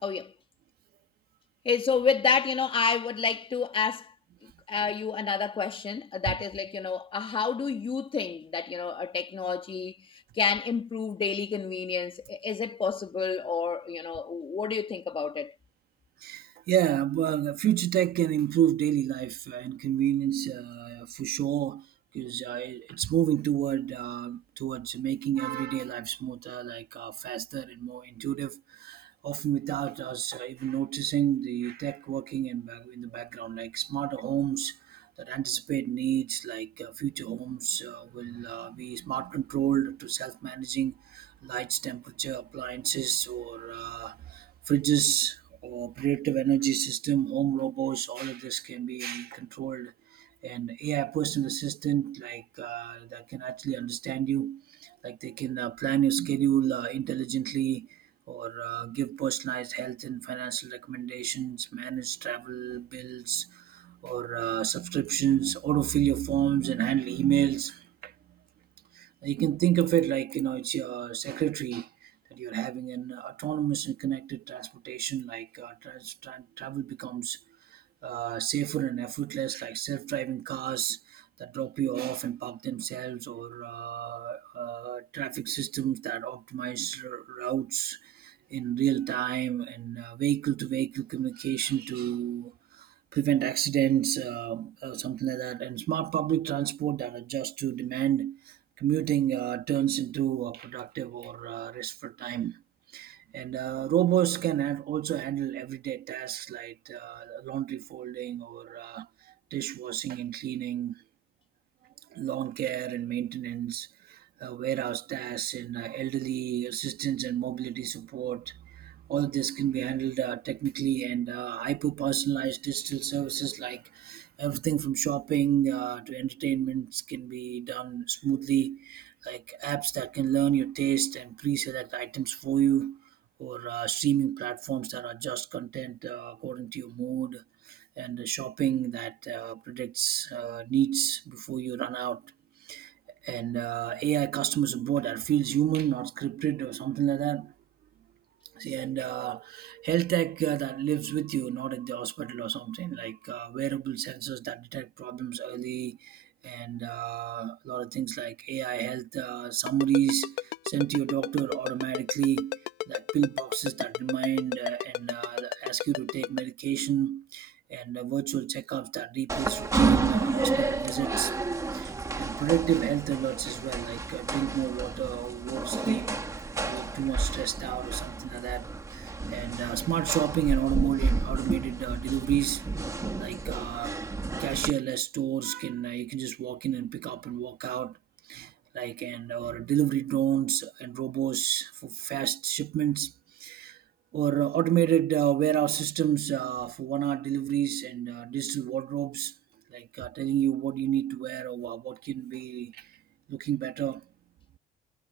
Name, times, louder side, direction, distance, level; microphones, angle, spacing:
voice 1, 0.0-0.3 1.6-4.1 4.7-15.5, left 6 dB, 30° left, 1.6 m, -29 dB
voice 2, 16.2-21.9 22.1-68.1 68.9-77.4 77.7-102.6 102.9-111.0 112.1-133.0 133.4-142.3 142.6-142.9 143.2-147.5 148.5-171.4 171.7-176.1 176.7-182.7 183.2-183.9 184.4-188.0 188.2-193.8 194.1-199.3 199.7-203.0 203.3-204.0, right 11 dB, 65° right, 1.4 m, -30 dB
Ringtone, 159.7-166.4, left 16 dB, 90° left, 1.0 m, -31 dB
sound 1, 169.3-184.7, right 3 dB, 20° right, 1.6 m, -31 dB
cardioid pair, 110°, 17 cm